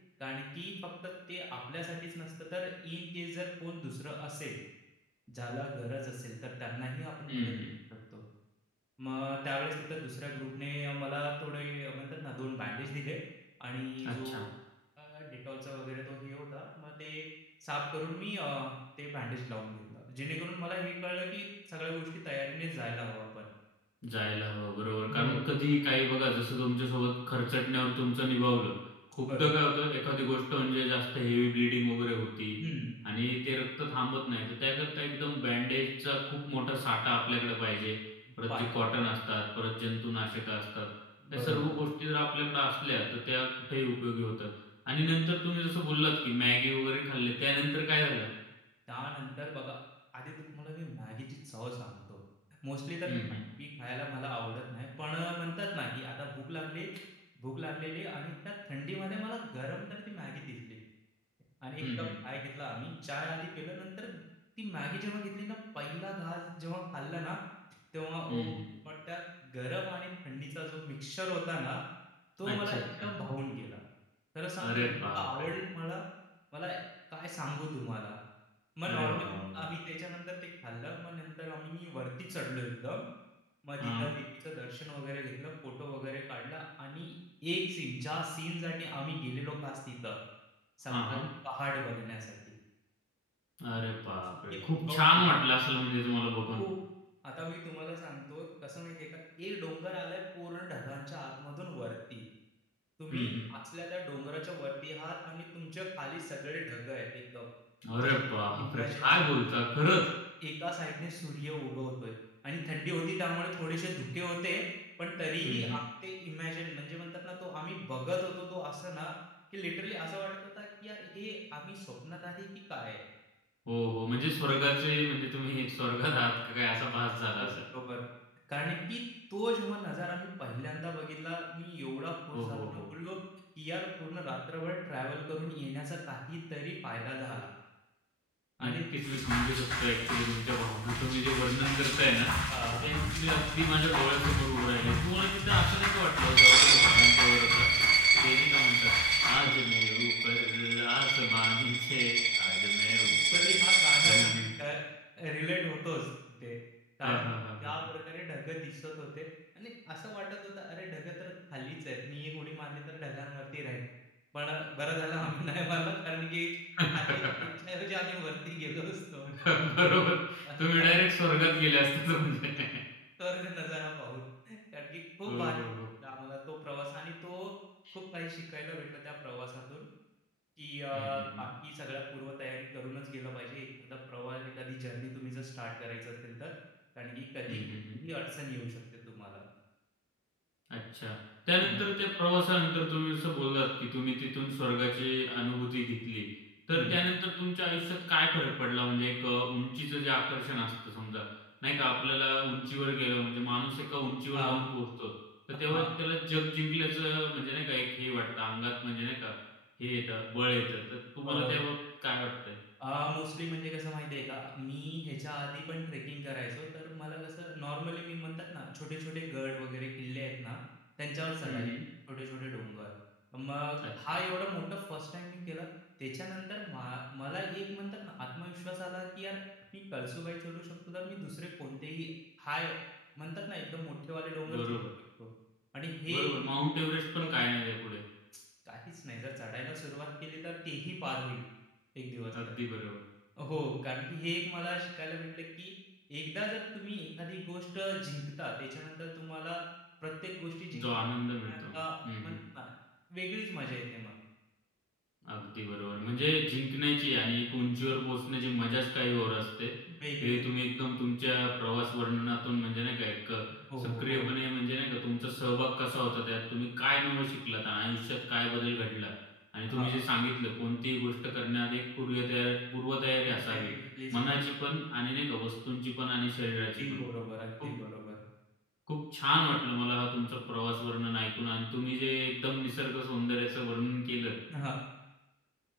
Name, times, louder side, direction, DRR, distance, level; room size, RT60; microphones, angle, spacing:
voice 1, 0.2-4.6 5.3-7.4 8.1-8.2 9.0-13.2 13.6-14.5 15.0-17.2 17.6-23.5 25.1-25.4 29.2-29.4 32.6-33.1 38.5-38.7 41.2-41.8 44.9-45.1 48.9-49.8 50.1-52.2 52.6-53.3 53.6-56.9 57.4-60.8 61.6-64.2 64.6-67.4 67.9-68.6 68.8-71.8 72.4-73.8 74.3-76.0 76.5-76.8 77.1-78.2 78.8-80.3 80.6-83.0 83.6-87.1 87.4-90.2 90.8-91.2 91.4-92.3 94.7-95.0 96.4-96.8 97.2-99.1 99.4-102.2 103.0-107.1 107.3-107.4 108.0-108.1 108.5-109.1 110.4-112.1 112.4-114.6 115.0-119.1 119.5-123.0 127.4-128.0 128.5-129.0 129.3-133.2 133.6-137.5 138.6-138.9 142.5-142.9 149.4-149.5 150.9-151.1 153.0-154.8 155.2-156.6 157.0-157.3 157.6-159.3 159.5-163.8 164.3-166.5 166.9-169.3 170.5-170.6 173.2-175.6 176.0-177.5 177.9-179.9 180.6-186.5 187.0-189.4 191.6-191.8 196.7-197.0 204.3-204.6 205.7-205.9 211.2-211.5 212.8-220.6 221.0-221.7 222.1-222.9 223.3-225.7 226.0-229.4 229.7-232.1 232.4-232.7 233.2-234.6 235.2-235.3 235.7-236.5 237.2-237.3 238.6-241.4 241.9-242.5 243.4-245.7 246.1-249.6 250.0-250.9 251.5-252.7 253.1-254.2 259.9-260.4 263.7-264.3 269.7-270.0 273.2-274.4 276.8-278.2 284.5-284.7, equal, ahead, -6 dB, 1.0 m, -40 dB
voice 2, 7.3-7.7 14.0-14.4 24.0-28.7 29.2-32.6 33.0-38.0 38.4-40.9 41.3-44.5 44.9-48.3 53.1-53.4 61.8-62.2 68.3-68.7 72.4-72.5 73.0-73.1 74.6-75.2 78.8-79.6 83.8-84.1 90.9-91.3 93.6-96.6 103.1-103.5 107.8-110.0 115.4-115.8 123.7-127.5 132.3-132.9 138.6-142.3 142.8-147.7 148.2-148.9 149.2-153.5 154.0-154.4 157.0-157.7 166.8-166.9 169.2-172.6 175.3-175.8 177.9-178.0 180.9-181.5 187.5-188.0 190.7-191.1 191.5-196.3 196.7-201.2 201.6-205.1 205.6-209.3 209.8-211.7 212.0-212.5 221.4-221.8 234.5-234.9 236.1-238.0 242.3-243.0 250.7-251.7 252.0-252.4 255.2-259.7 260.2-263.4 264.0-269.1 269.5-273.7 274.1-277.0 277.6-277.7 278.9-284.3, left 1 dB, 80° left, -3 dB, 1.5 m, -32 dB
sound 1, 139.0-149.3, left 1 dB, 45° left, 2.2 m, -33 dB
Coin (dropping), 146.4-154.3, right 4 dB, 45° right, 0.6 m, -25 dB
8.3 x 3.9 x 2.9 m, 0.91 s
head